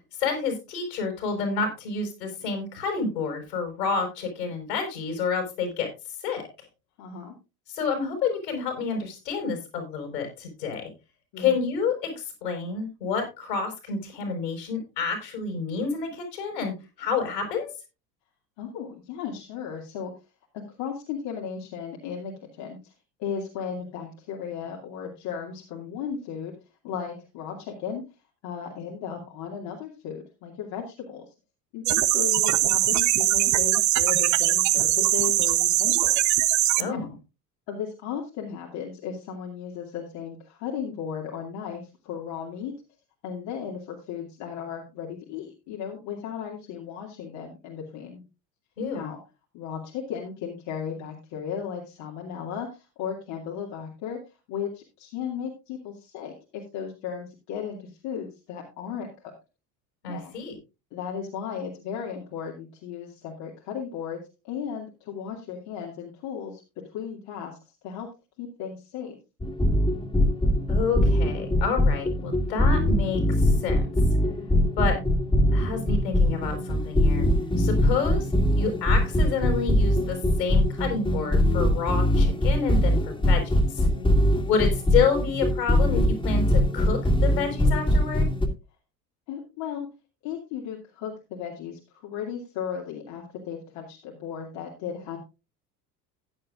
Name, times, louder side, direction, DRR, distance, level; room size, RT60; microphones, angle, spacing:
voice 1, 0.2-5.9 6.2-6.4 7.7-10.9 11.4-17.7 36.8-37.1 48.8-49.1 60.0-60.6 70.7-73.9 74.8-75.0 75.5-77.3 77.6-78.3 78.6-83.9 84.5-88.2, left 5 dB, 75° left, 4 dB, 5.2 m, -29 dB
voice 2, 7.0-7.3 11.3-11.6 18.6-20.1 20.8-22.9 23.2-26.6 26.8-28.0 28.4-31.2 31.7-36.2 37.0-37.1 37.7-42.7 43.2-48.2 48.9-49.2 49.5-54.2 54.5-59.3 60.1-60.4 60.9-66.6 66.9-67.6 67.8-68.1 68.4-69.2 83.9-84.3 89.3-89.9 90.2-95.2, left 7 dB, 55° left, -1 dB, 2.5 m, -35 dB
sound 1, 31.9-36.8, right 13 dB, 35° right, 0.8 m, -21 dB
sound 2, 69.4-88.5, left 1 dB, 10° left, 2.3 m, -22 dB
15.5 x 10.0 x 2.5 m, 0.28 s
figure-of-eight pair, 65°, 49 cm